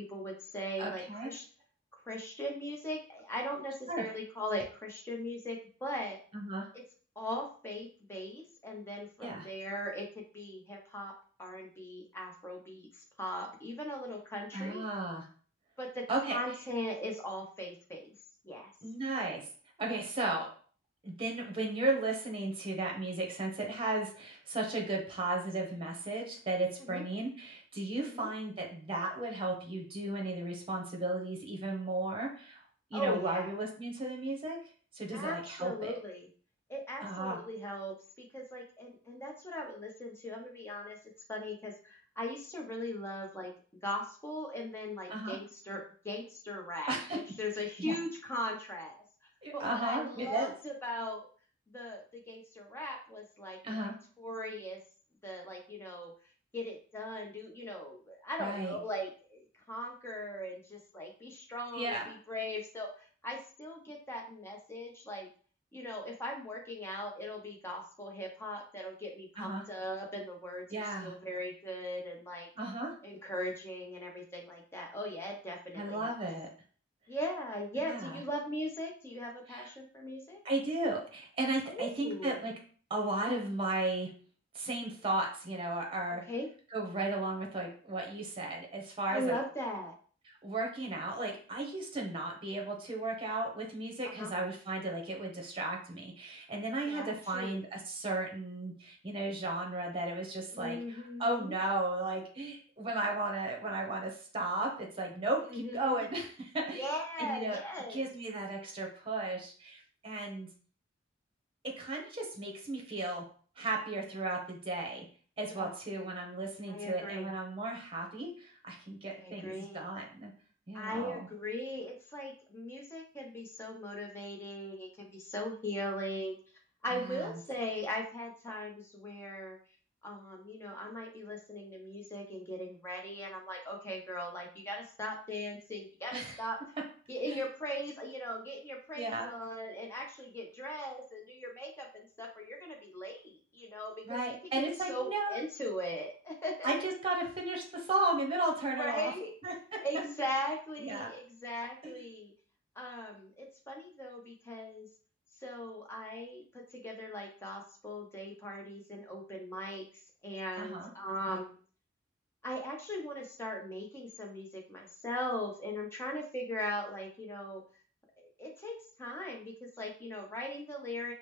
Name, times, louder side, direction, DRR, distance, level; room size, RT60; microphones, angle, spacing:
voice 1, 0.0-1.4 2.1-6.2 6.7-6.8 7.2-11.1 11.4-14.8 15.8-18.1 18.4-18.7 26.9-27.0 28.1-28.3 32.9-33.5 35.1-36.3 36.7-41.0 41.3-43.5 43.8-48.9 49.5-51.3 51.7-53.6 54.2-54.8 55.2-56.1 56.5-65.3 65.7-72.5 73.0-76.2 77.1-80.4 81.7-82.4 86.3-86.5 89.1-89.9 94.2-94.3 96.9-97.6 100.5-101.6 105.5-106.0 106.8-108.0 115.5-115.7 116.7-117.3 119.2-119.8 120.7-126.4 126.8-129.6 130.0-136.6 137.1-146.7 148.8-149.3 149.8-152.3 152.8-154.9 155.4-159.8 160.2-161.5 162.4-167.6 168.2-171.1, equal, 15° left, 0 dB, 0.8 m, -39 dB
voice 2, 0.8-1.3 3.9-4.1 6.3-6.7 9.2-9.5 14.5-15.3 16.1-16.4 18.8-19.4 19.8-20.5 21.0-32.6 32.9-34.6 34.9-35.9 37.0-37.4 45.1-45.4 46.9-47.2 47.8-48.0 49.4-50.5 53.6-53.9 58.4-58.8 61.7-62.1 69.4-69.6 70.7-71.1 72.6-72.9 75.7-76.5 77.8-78.2 79.5-79.7 80.4-82.5 82.9-84.1 84.5-86.2 86.7-89.4 90.3-106.9 107.2-107.6 107.9-110.5 111.6-113.2 113.6-115.0 115.4-120.3 120.7-121.3 126.9-127.4 136.1-136.4 137.2-137.4 138.9-139.3 144.0-145.4 146.6-149.1 149.4-149.8 150.8-151.1 151.8-151.9 160.6-160.9 161.3-161.4, right 2 dB, 30° right, 1 dB, 0.9 m, -35 dB
4.9 x 2.2 x 3.1 m, 0.42 s
head